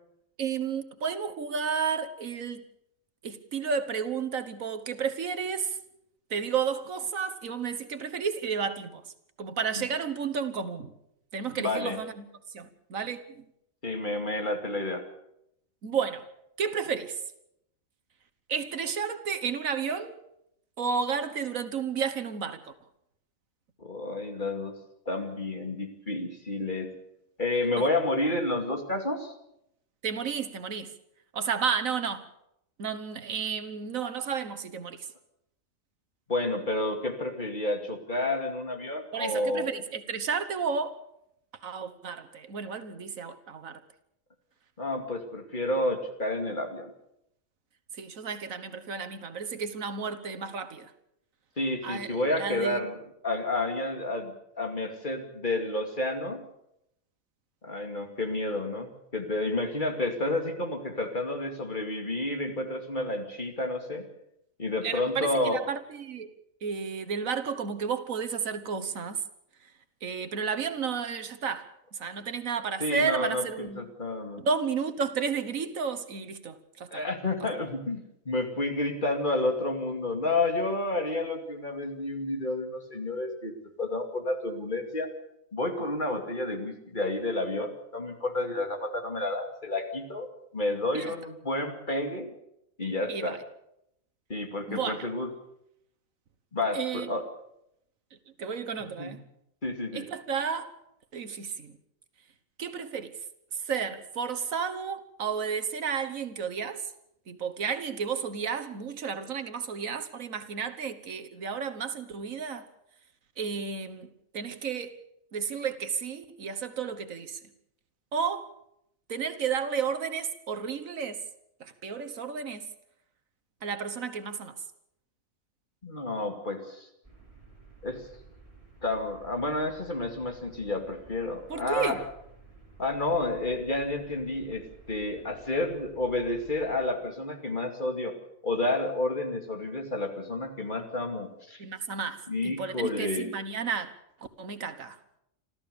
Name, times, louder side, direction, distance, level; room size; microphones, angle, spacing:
voice 1, 0.4-2.6 3.2-5.8 6.3-9.0 9.4-10.9 11.3-12.3 12.5-13.4 15.8-16.2 16.6-17.2 18.5-20.2 20.8-22.7 27.8-27.9 30.0-30.9 31.3-32.3 32.8-35.1 39.1-41.0 41.6-43.8 47.9-50.9 51.8-52.8 64.8-66.3 66.6-69.2 70.0-73.8 74.4-77.0 90.9-91.1 93.1-93.4 94.7-95.1 96.7-97.1 98.4-99.2 99.9-100.8 101.1-101.7 102.6-103.1 103.5-106.9 107.3-112.7 113.4-115.0 115.3-117.4 118.1-118.5 119.1-121.2 121.6-122.7 123.6-124.6 131.5-132.0 141.6-143.9 144.4-145.0, right 6 dB, 85° right, 1.7 m, -32 dB
voice 2, 11.6-12.0 13.8-15.0 23.8-24.7 25.1-26.9 27.4-29.3 36.3-39.7 44.8-46.9 51.6-53.0 53.2-56.4 57.6-64.1 64.6-65.6 72.8-74.4 76.9-85.1 85.5-92.3 92.8-93.4 94.3-95.3 96.5-97.2 99.0-99.1 99.6-100.1 125.8-126.9 127.8-128.0 128.8-132.0 132.8-138.1 138.4-141.6 142.3-143.3, left 2 dB, 35° left, 2.7 m, -30 dB
sound 1, 127.0-136.9, right 4 dB, 25° right, 5.9 m, -54 dB
27.0 x 14.0 x 6.9 m
omnidirectional pair, 1.4 m